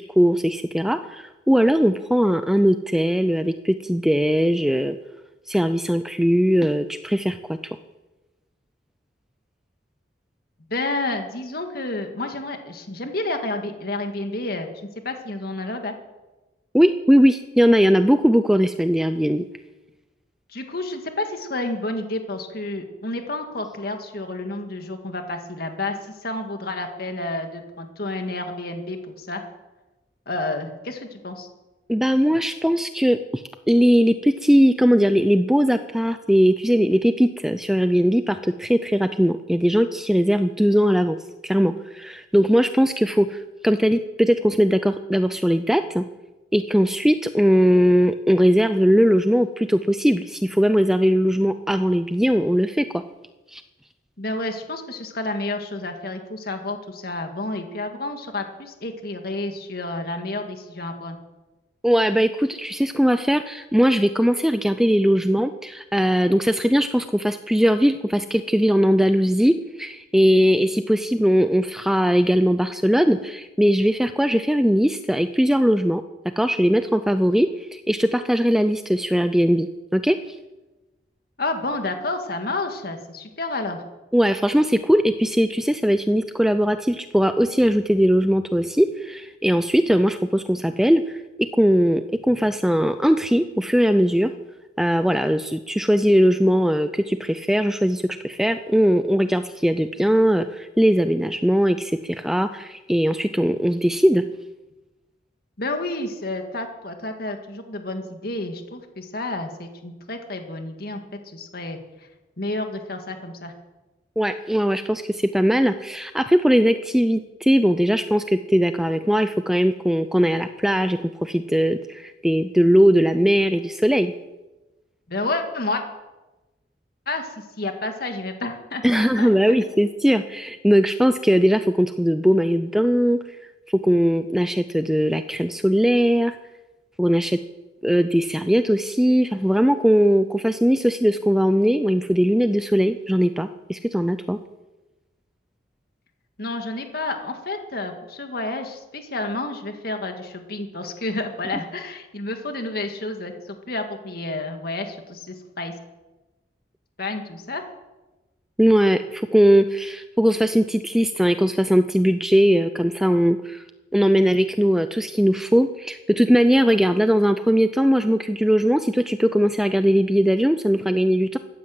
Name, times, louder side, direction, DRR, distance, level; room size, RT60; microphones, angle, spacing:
voice 1, 0.2-5.0 5.5-7.6 16.7-19.4 31.9-41.2 41.4-46.1 46.5-53.0 53.5-53.6 61.8-79.7 79.9-80.2 84.1-94.3 94.8-104.2 114.2-124.1 128.8-133.2 133.7-136.4 137.0-137.4 137.8-144.4 158.6-163.6 163.9-171.4, equal, 5° right, 9 dB, 0.5 m, -19 dB
voice 2, 10.7-14.7 15.0-15.9 20.5-26.0 26.2-29.4 30.3-31.5 54.2-61.2 81.4-83.8 105.6-111.0 111.3-111.8 112.4-113.5 125.1-125.8 127.1-127.3 127.6-129.3 146.4-155.7 157.0-157.6, left 2 dB, 60° left, 5 dB, 1.9 m, -30 dB
15.0 x 12.0 x 7.7 m, 1.1 s
head